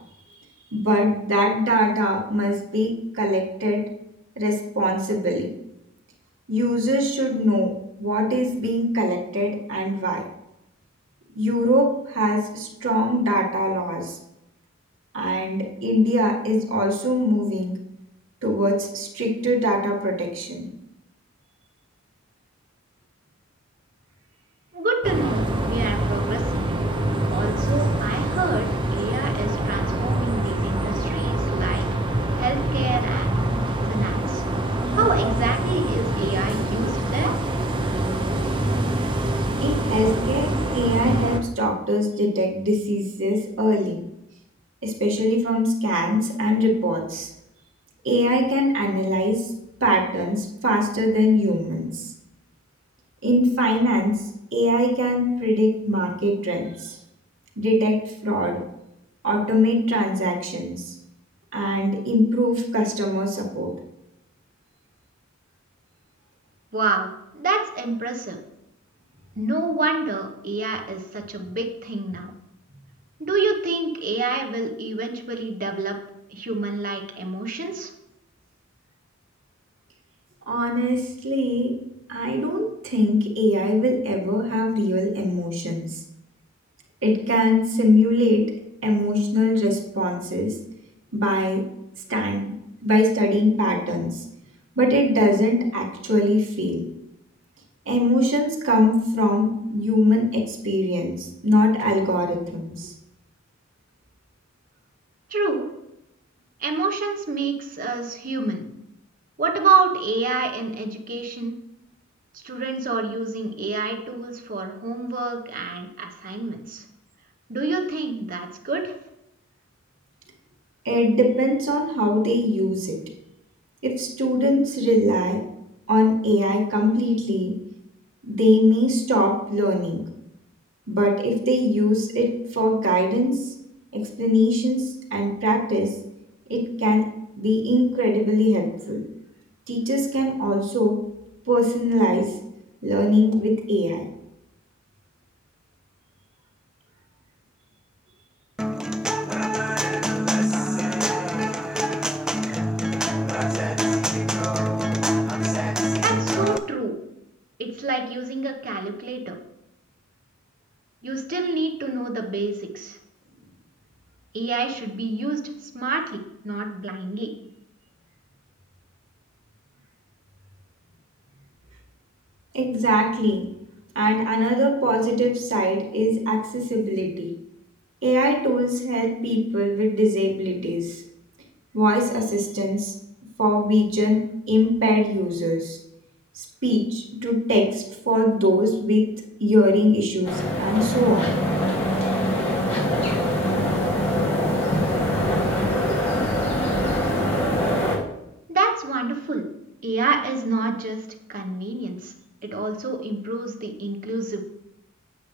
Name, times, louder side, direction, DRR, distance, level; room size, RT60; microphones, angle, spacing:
voice 1, 0.7-3.8 4.4-5.5 6.5-7.7 8.0-10.2 11.4-14.2 15.1-17.8 18.4-20.7 39.6-40.5 40.7-44.0 44.8-47.3 48.0-49.4 49.8-52.1 53.2-54.1 54.5-57.0 57.6-58.0 58.2-58.6 59.2-60.9 61.5-63.7 80.5-81.7 82.1-86.0 87.0-88.4 88.8-90.5 91.1-91.6 92.1-92.5 92.8-94.2 94.8-96.8 97.9-102.9 120.9-123.0 123.8-125.4 125.9-127.5 128.2-130.0 130.9-133.5 133.9-135.9 136.5-137.1 137.4-139.0 139.7-141.0 141.5-142.3 142.8-144.1 172.5-173.4 174.0-177.3 178.0-181.0 181.7-182.9 183.4-184.2 184.5-185.8 186.3-189.0 189.4-191.4, left 1 dB, 75° right, -1 dB, 1.8 m, -22 dB
voice 2, 24.7-26.7 27.3-33.5 33.8-34.4 34.9-37.4 66.7-68.4 69.4-72.3 73.2-76.0 76.3-77.9 105.3-105.7 106.6-108.6 109.4-111.6 112.3-116.8 117.5-119.0 156.0-157.0 157.6-159.4 161.0-163.0 164.3-167.3 198.5-199.5 199.8-201.0 201.3-202.1 202.4-204.4, right 3 dB, 45° right, 4 dB, 1.1 m, -27 dB
sound 1, 25.0-41.4, right 1 dB, 25° right, 0.7 m, -25 dB
Human voice / Acoustic guitar, 148.6-156.6, equal, 5° right, 0.3 m, -25 dB
sound 2, 190.2-198.0, equal, 30° left, 2.2 m, -23 dB
9.2 x 7.7 x 3.2 m, 0.83 s
head